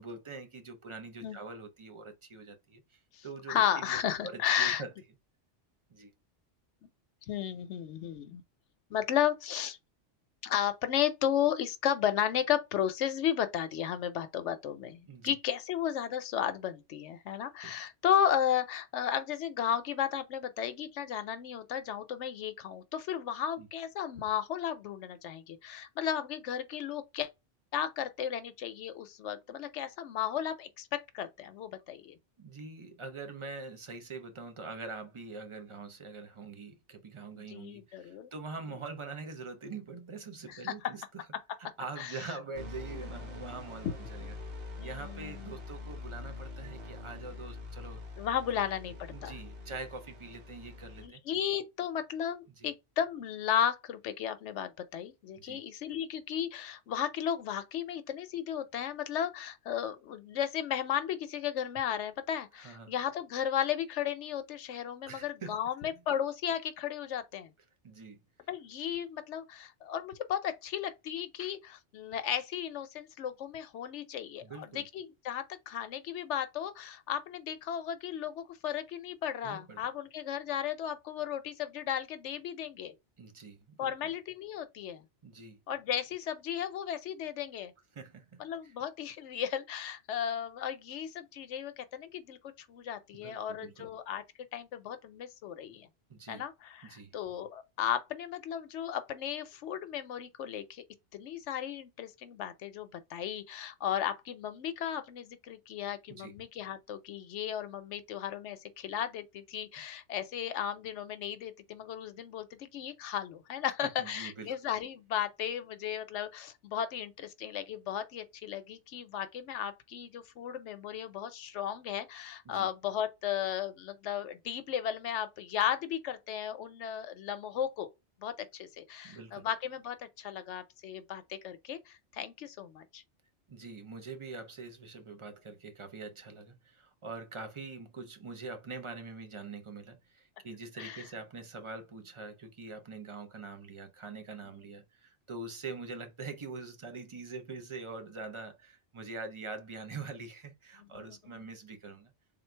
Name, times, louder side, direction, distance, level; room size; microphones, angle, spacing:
voice 1, 0.0-4.9 5.9-6.1 15.1-15.4 17.6-17.8 23.6-23.7 32.4-41.3 41.6-44.3 44.8-48.1 48.5-48.6 49.1-51.2 52.5-52.7 55.4-55.6 62.6-62.9 65.1-65.6 65.9-66.0 67.8-68.2 74.4-74.9 79.4-79.8 83.2-84.1 85.2-85.6 87.9-88.7 93.1-93.9 96.1-96.4 96.8-97.1 106.1-106.3 113.8-114.6 122.4-122.7 129.0-129.4 133.5-152.1, right 3 dB, 30° right, 0.7 m, -44 dB
voice 2, 3.1-4.8 7.3-8.4 8.9-9.8 10.4-27.3 27.7-32.2 37.3-38.3 40.5-40.7 42.0-42.2 43.3-43.9 44.8-45.6 48.2-49.3 51.0-67.5 68.5-82.9 83.8-85.0 85.7-87.7 88.4-92.4 92.7-94.2 94.5-95.9 96.3-100.8 101.1-127.9 128.2-133.0 140.8-141.0 150.9-151.4, left 9 dB, 80° left, 1.0 m, -34 dB
sound 1, 42.5-51.1, left 3 dB, 55° right, 1.2 m, -44 dB
3.8 x 2.4 x 4.4 m
omnidirectional pair, 1.2 m